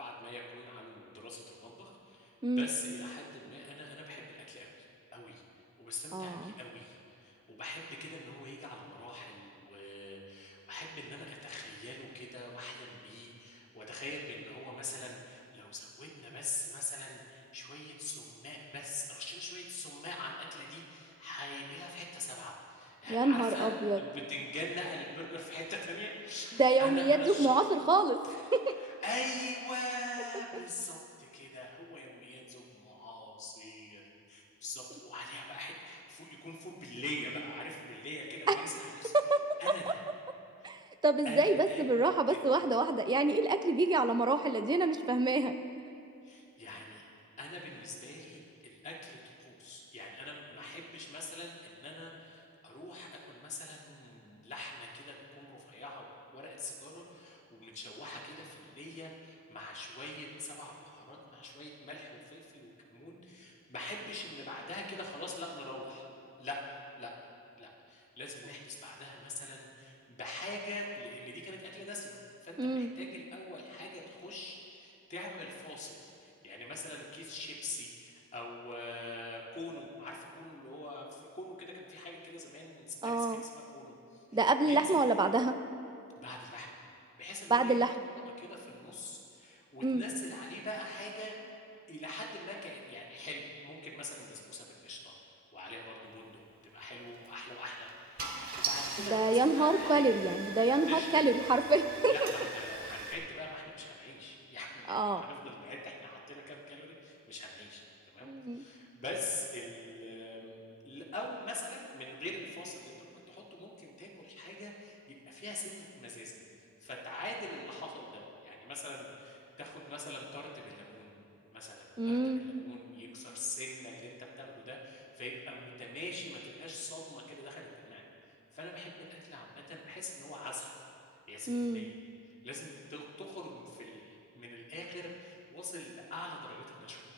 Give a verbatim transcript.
بعد ما يكون عن دراسة المطبخ، إمم. بس إلى حدٍ ما أنا أنا باحب الأكل أوي، أوي، وباستمتع آه. بيه أوي، وباحب كده إن هو ييجي على مراحل، و واحب إن أنا أتخيّله كده وأحلم بيه، وأتخيّل بإن هو مثلًا لو زوّدنا بس مثلًا شوية سُمّاق بس، رشّينا شوية سُمّاق على الأكلة دي، هينقلها في حتّة سابعة. يا يعني عارفة نهار أبيض! البتنجان نقل البرجر في حتّة تانية، ده أنا يوميات زوج مش معاصر خالص. أيوه، بالضبط كده، هو يوميات زوج معاصر، بالضبط، وعليها بقى حتّة فول يكون فول بالليّة بقى، عارف بالليّة كده وينزل على الtoast أنا ده. طَب إزاي أنا بس ده بالراحة بس كده. واحدة، واحدة، يعني إيه الأكل بييجي على مراحل؟ دي أنا مش فاهماها. يعني أنا بالنسبة لي الأكل طقوس، يعني أنا ما أحبّش مثلًا إن أنا أروح آكل مثلًا لحمة كده تكون رفيّعة ورقة سيجارة ومتشوّحة كده في الليّة مع شوية سبع بهارات مع شوية ملح وفلفل وكمون، ما أحبّش إن بعدها كده خلاص لأ نروّح، لأ، لأ، لأ، لازم نحبس بعدها مثلًا بحاجة لإن دي كانت أكلة دسمة، فأنت إمم. محتاج الأول حاجة تخُش تعمل فاصل، يعني مثلًا كيس شيبسي أو كونو، عارفة كونو اللي هو في كونو كده كان في حاجة كده زمان snacks كده آه. اسمها كونو، ده قبل اللحمة بينزل والّا بعدها؟ بعد اللحمة، بحيث إن هو بعد يعمل اللحمة. طبقة كده في النُص إمم. وتنزّل عليه بقى حاجة إلى حدٍ ما ك يعني حلو، ممكن مثلًا بسبوسة بالقشطة وعليها برضه بُندُق، تبقى حلو وأحلى وأحلى، وبعد كده ده يا تنزل نهار كالوري يعني، ده يا نهار ماشي. كالوري حرفيًا. لأ، ما إحنا لو هنعِد بقى ما إحنا مش هنعيش، يعني لو آه. هنفضل نعِد إحنا حطينا كام كالوري مش هنعيش، تمام، إمم. بس ال آمم، ل أو مثلًا من غير الفاصل اللي أنت ممكن تحطه، ممكن تاكل حاجة يبقى فيها سِنّة مزازة، فتعادل اللي حصل ده، يعني مثلًا تاخد مثلًا تارت بالليمون مثلًا، تارت إمم. بالليمون يكسر سِنّة اللي أنت بتاخده ده، فيبقى متماشي ما تبقاش صدمة كده دخلت المعدة، فأنا باحب الأكل عامةً باحس إن هو عزوة، هي إمم. سيمفونية، لازم ت تخرج في ال من الآخر واصل لأعلى درجات النشوة.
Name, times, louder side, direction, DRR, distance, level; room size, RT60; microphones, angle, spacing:
voice 1, 0.0-4.9 5.1-5.4 5.8-27.5 28.2-34.0 34.3-39.1 39.6-40.0 40.6-40.8 41.2-41.9 42.3-42.6 46.2-47.0 47.4-66.1 66.4-66.6 67.0-67.1 67.6-85.4 86.2-86.7 87.2-91.4 91.9-96.4 96.7-100.2 100.9-101.1 102.1-110.6 110.8-115.0 115.3-116.4 116.8-121.2 121.5-128.0 128.5-130.7 131.3-132.0 132.2-137.0, left 2 dB, 30° left, -2 dB, 1.9 m, -44 dB
voice 2, 6.1-6.5 23.1-24.0 26.6-28.2 28.5-28.7 38.5-38.6 39.1-39.4 40.6-45.6 72.6-72.9 83.0-83.4 84.3-85.5 87.5-87.9 89.8-90.0 99.1-102.3 104.9-105.2 108.2-108.6 122.0-122.4 131.5-131.9, right 2 dB, 20° right, 9 dB, 0.4 m, -28 dB
Car / Engine starting, 97.1-97.3 97.9-98.0 98.2-103.1, right 3 dB, 40° right, 1.9 m, -40 dB
25.5 x 11.5 x 3.2 m, 2.6 s
head